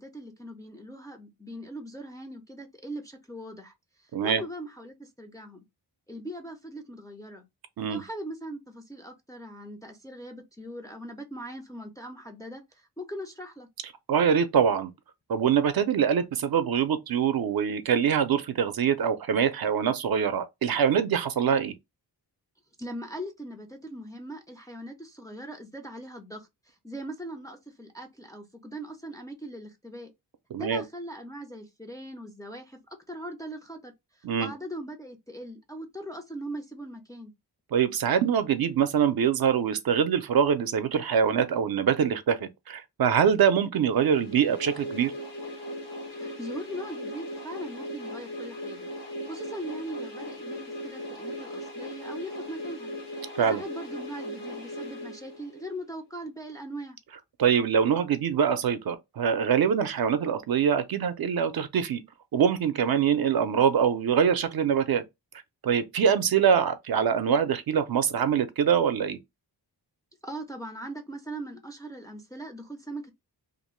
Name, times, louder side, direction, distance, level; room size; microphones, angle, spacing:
voice 1, 0.0-3.7 4.0-5.6 6.1-7.4 7.9-13.7 22.8-30.1 30.6-37.3 46.1-48.9 49.3-52.9 53.4-57.0 70.2-73.1, right 1 dB, 10° left, 0.4 m, -40 dB
voice 2, 14.1-14.9 15.3-21.7 30.5-30.8 34.2-34.5 37.7-45.1 53.4-53.6 57.4-62.0 62.3-65.0 65.6-69.2, right 7 dB, 60° right, 0.5 m, -24 dB
sound 1, 44.0-55.8, equal, 80° left, 1.2 m, -38 dB
2.5 x 2.1 x 3.0 m
wide cardioid pair, 115°, 41 cm